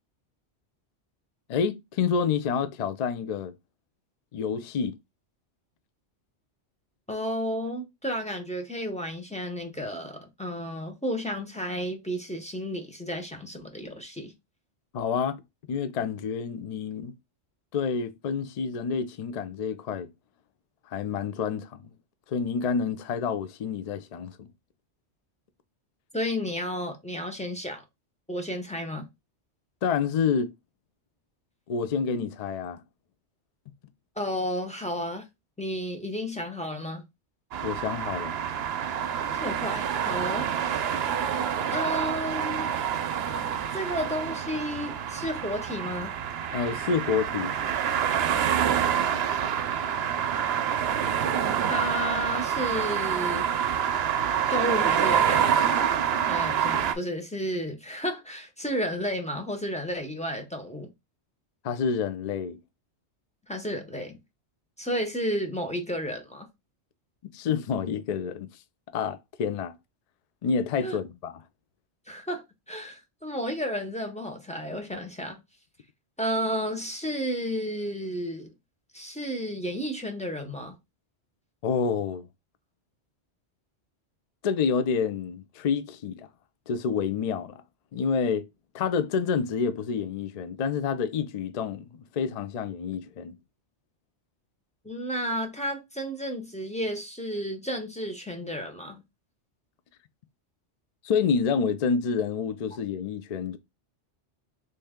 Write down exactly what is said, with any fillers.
诶，听说你想要挑战一个游戏，哦，对啊，感觉可以玩一下那个，嗯、互相猜彼此心里是在想什么的游戏。好啊，因为感觉你对分析人类情感这一块还蛮专长的，所以你应该能猜到我心里在想什么。所以你要你要先想，我先猜吗？当然是我先给你猜啊，哦，好啊，你已经想好了吗？我想好了，这么快？好，嗯，这个东西是活体吗？呃，是活体，它是动物还是？呃，不是，是是人类吗？或是人类以外的动物？它是人类，它是人类，所以是某一个人吗？是某一个人啊！天哪，你也太准了吧！某一个人真的不好猜，我想一下，嗯、是是演艺圈的人吗？哦，这个有点 tricky 啦，就是微妙啦，因为他的真正职业不是演艺圈，但是他的一举一动非常像演艺圈。那他真正职业是政治圈的人吗？所以你认为政治人物就是演艺圈？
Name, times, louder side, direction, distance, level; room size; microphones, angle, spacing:
voice 1, 1.5-3.5 4.3-4.9 14.9-15.4 15.7-17.1 17.7-20.1 20.9-21.9 22.3-24.5 29.8-30.5 31.7-32.8 37.6-38.3 46.5-47.6 61.6-62.6 67.3-68.5 68.9-69.7 70.4-71.4 81.6-82.3 84.4-86.3 86.7-87.6 87.9-88.4 88.7-93.3 101.0-103.6, left 6 dB, 65° left, 0.4 m, -28 dB
voice 2, 7.1-14.3 26.1-27.8 28.3-29.1 34.2-35.2 35.6-37.0 39.3-40.7 41.7-42.7 43.7-46.1 51.7-53.4 54.5-55.5 56.3-60.9 63.5-64.2 64.8-66.5 70.8-71.0 72.1-75.4 76.2-78.5 78.9-80.7 94.8-99.0, equal, 10° left, 0.5 m, -32 dB
sound 1, 37.5-56.9, right 8 dB, 65° right, 0.8 m, -27 dB
3.3 x 2.7 x 3.5 m
omnidirectional pair, 1.2 m